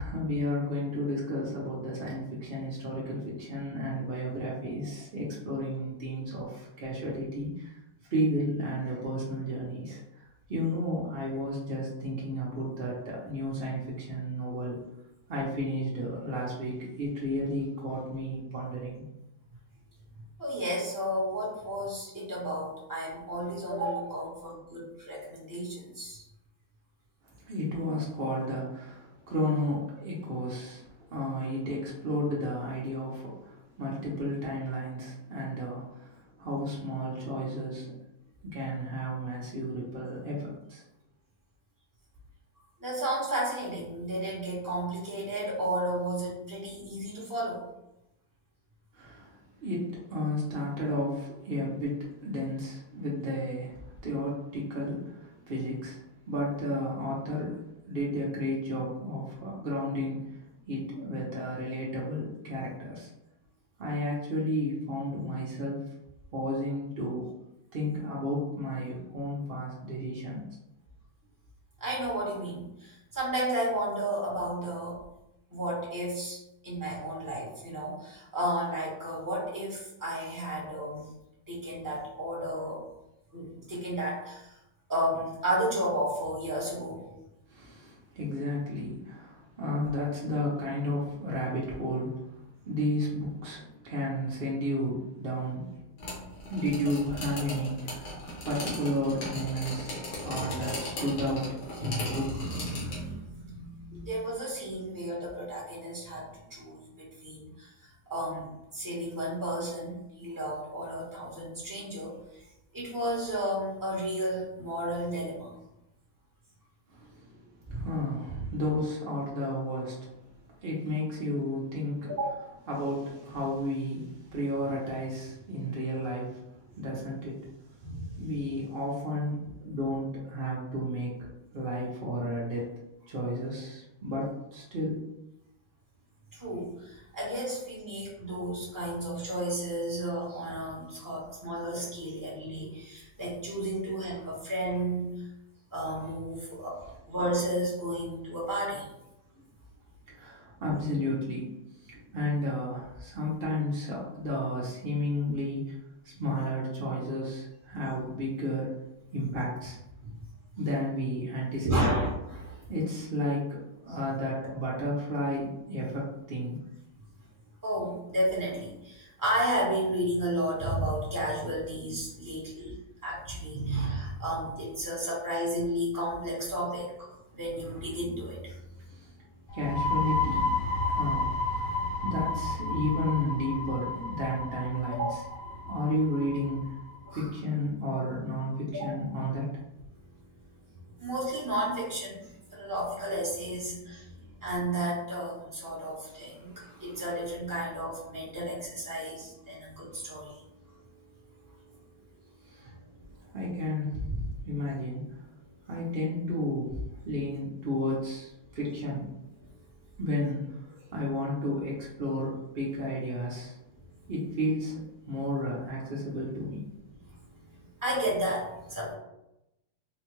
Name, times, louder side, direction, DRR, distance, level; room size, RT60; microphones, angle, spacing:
voice 1, 0.0-7.8 8.1-10.0 10.5-14.8 15.3-19.0 27.5-37.9 38.4-40.8 48.9-49.3 49.6-56.0 56.3-57.6 57.9-60.3 60.7-63.1 63.8-65.8 66.3-67.2 67.7-70.4 87.5-92.3 92.7-95.7 96.5-98.1 98.4-102.4 103.9-104.0 116.9-120.1 120.6-122.1 122.7-126.4 126.7-127.5 128.2-131.3 131.5-132.7 133.1-135.0 150.1-151.5 152.1-155.7 156.0-158.7 159.1-159.8 160.6-161.9 162.7-166.6 172.7-172.8 178.9-179.0 179.5-180.5 180.8-181.6 182.0-185.1 185.7-186.7 187.1-189.5 202.5-202.6 203.3-205.1 205.7-206.8 207.0-209.1 210.0-213.5 214.1-214.7 215.1-216.6, equal, 55° right, -5 dB, 0.6 m, -32 dB
voice 2, 20.4-26.2 42.8-47.7 71.8-75.0 75.5-81.0 81.5-82.8 83.3-84.5 84.9-87.0 101.8-102.1 102.6-107.7 108.1-112.2 112.7-115.5 122.1-122.3 127.8-128.0 136.3-145.1 145.7-148.9 150.6-150.8 161.6-162.6 167.6-172.7 173.0-178.6 181.6-182.2 184.9-185.6 187.1-187.2 188.7-188.8 191.0-200.4 202.6-202.7 217.8-218.9, right 1 dB, 15° right, -5 dB, 0.8 m, -33 dB
sound 1, 96.0-103.0, left 1 dB, 80° left, 1.7 m, -38 dB
sound 2, 179.5-186.9, left 2 dB, 60° left, 1.1 m, -32 dB
4.2 x 2.2 x 3.0 m, 0.87 s
omnidirectional pair, 1.8 m